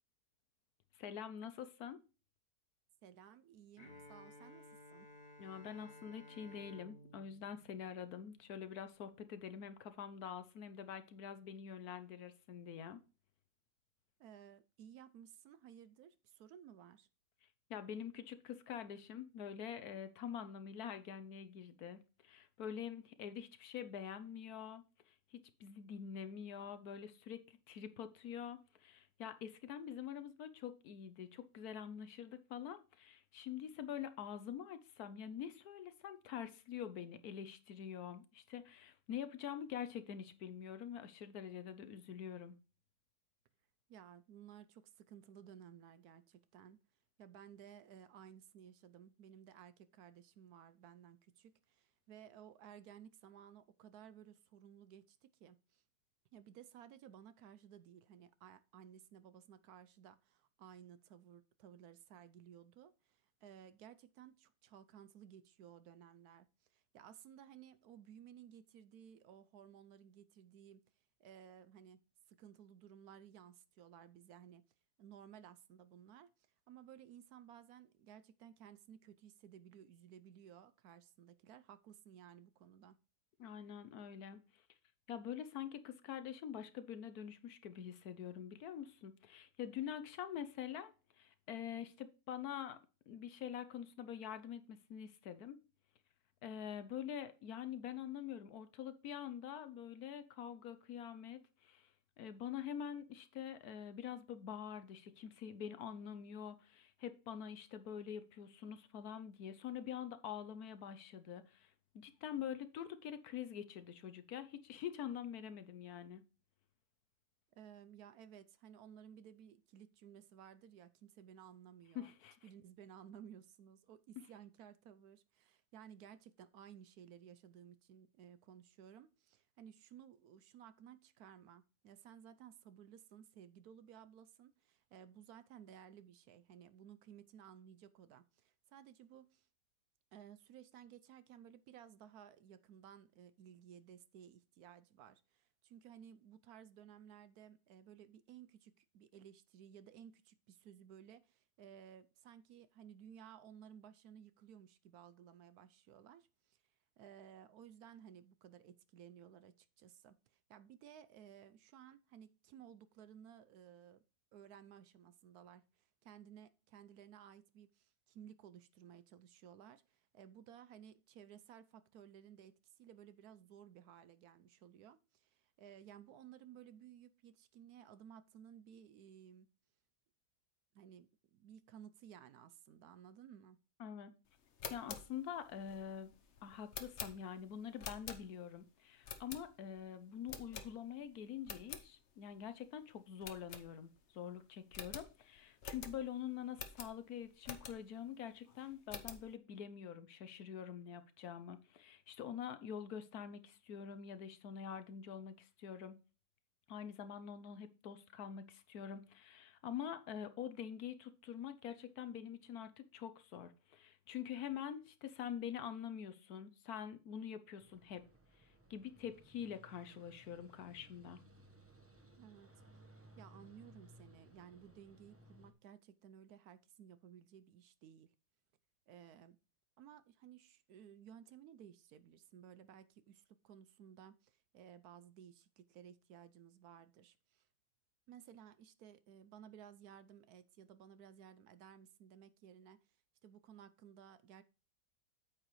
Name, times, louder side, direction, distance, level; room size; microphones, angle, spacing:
voice 1, 0.9-2.0 5.4-13.0 17.7-42.6 83.4-84.6 85.1-92.8 93.1-95.6 96.4-101.9 102.2-116.2 121.9-122.4 183.8-184.1 184.7-186.1 186.4-206.0 206.7-218.0 218.4-221.2, left 9 dB, 70° left, 1.2 m, -46 dB
voice 2, 3.0-5.1 14.2-17.1 43.9-46.8 47.2-55.8 56.3-70.8 71.2-72.0 72.3-74.6 75.0-76.3 76.7-83.0 117.6-122.1 122.4-139.5 140.1-156.6 157.0-164.0 164.3-179.5 180.7-183.6 222.2-222.6 223.2-228.1 228.9-229.4 229.8-237.5 238.1-242.8 243.2-244.4, right 9 dB, 75° right, 1.1 m, -57 dB
Bowed string instrument, 3.8-8.7, left 2 dB, 30° left, 1.5 m, -57 dB
sound 1, 184.4-188.6 189.0-189.8 190.3-191.1 191.4-191.9 192.3-192.4 192.7-192.8 193.2-194.1 194.4-194.5 194.7-198.0 198.5-199.3, left 6 dB, 50° left, 1.0 m, -48 dB
sound 2, 217.6-225.5, equal, 10° right, 0.8 m, -62 dB
8.9 x 7.5 x 3.1 m
omnidirectional pair, 1.7 m